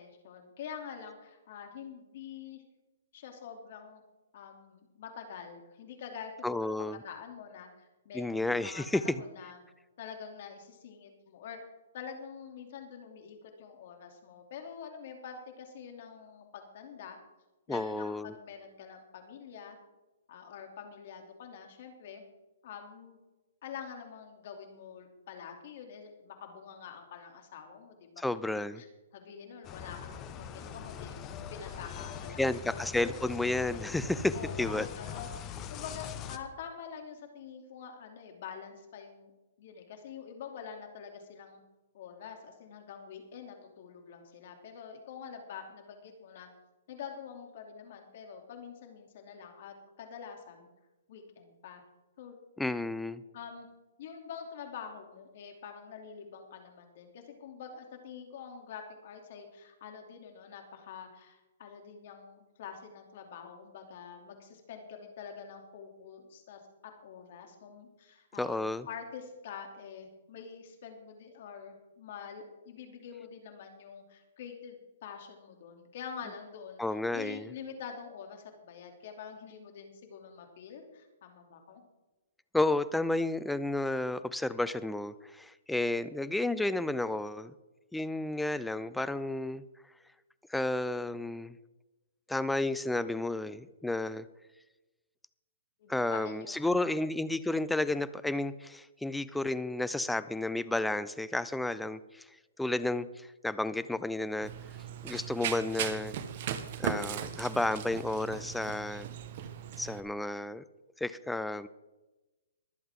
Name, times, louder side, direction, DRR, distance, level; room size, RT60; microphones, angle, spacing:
voice 1, 0.0-2.6 3.1-4.0 4.3-9.6 10.0-11.6 11.9-17.2 17.7-19.8 20.3-22.2 22.6-23.2 23.6-28.2 28.5-28.9 29.1-33.1 34.3-39.3 39.6-41.6 41.9-46.5 46.9-50.7 51.1-51.8 52.2-52.4 53.3-53.7 54.0-81.8 95.8-97.0, left 7 dB, 50° left, 3 dB, 2.9 m, -46 dB
voice 2, 6.4-7.0 8.1-9.2 17.7-18.3 28.2-28.8 32.4-34.9 52.6-53.2 68.4-68.9 76.8-77.5 82.5-87.5 87.9-89.6 90.5-91.5 92.3-94.3 95.9-102.3 102.6-104.5 105.0-106.1 106.8-109.1 109.8-110.6 111.0-111.7, left 2 dB, 5° left, 15 dB, 0.5 m, -32 dB
sound 1, 29.6-36.4, left 8 dB, 25° left, 1.0 m, -42 dB
Run, 104.4-110.0, right 9 dB, 45° right, 1.3 m, -38 dB
23.0 x 7.8 x 3.7 m, 1.1 s
hypercardioid pair, 150°, 0 cm